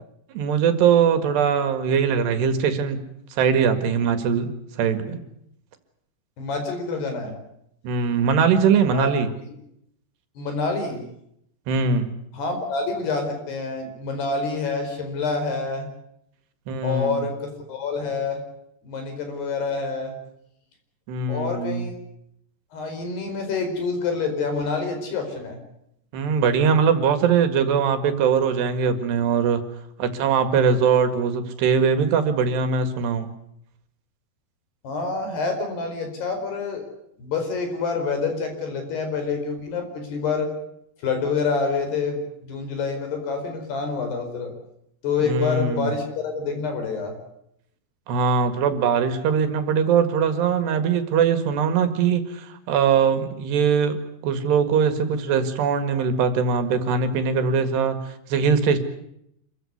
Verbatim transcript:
मुझे तो थोड़ा यही लग रहा है, हिल स्टेशन साइड ही आते हैं, हिमाचल साइड में। हिमाचल की तरफ जाना है। हम्म, मनाली चलें, मनाली। मनाली। हम्म। हाँ मनाली भी जा सकते हैं, मनाली है, शिमला है, और हम्म। कसौल है, मणिकर्ण वगैरह है, और कहीं। हम्म। हाँ इन्हीं में से एक चूज कर लेते हैं, मनाली अच्छी ऑप्शन है। हम्म, बढ़िया, मतलब बहुत सारे जगह वहाँ पे कवर हो जाएंगे अपने, और अच्छा वहाँ पे रिजॉर्ट वो सब स्टे वे भी काफी बढ़िया मैं सुना हूँ। हाँ है तो मनाली अच्छा, पर बस एक बार वेदर चेक कर लेते हैं पहले, क्योंकि ना पिछली बार फ्लड वगैरह आ गए थे जून जुलाई में, तो काफी नुकसान हुआ था उस तरफ। तो एक बार हम्म। बारिश वगैरह का देखना पड़ेगा। हाँ, थोड़ा बारिश का भी देखना पड़ेगा, और थोड़ा सा मैं भी थोड़ा ये सुना हूँ ना कि आ, ये कुछ लोगों को ऐसे कुछ रेस्टोरेंट नहीं मिल पाते वहाँ पे खाने पीने का, थोड़ा सा जैसे हिल स्टेशन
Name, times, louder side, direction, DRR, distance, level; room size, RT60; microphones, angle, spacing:
voice 1, 0.3-3.0 3.4-4.5 4.8-5.2 7.8-9.3 11.7-12.1 16.7-17.3 21.1-21.9 26.1-29.6 30.0-33.3 45.2-45.9 48.1-58.8, right 6 dB, 75° right, 9 dB, 4.0 m, -21 dB
voice 2, 6.4-7.3 8.9-9.1 10.4-11.0 12.3-15.9 16.8-18.4 18.8-20.1 21.3-22.0 22.7-25.6 34.8-36.9 37.2-40.5 41.0-44.5 45.0-47.1, left 4 dB, 70° left, 6 dB, 6.6 m, -27 dB
27.0 x 15.5 x 9.7 m, 0.76 s
omnidirectional pair, 4.9 m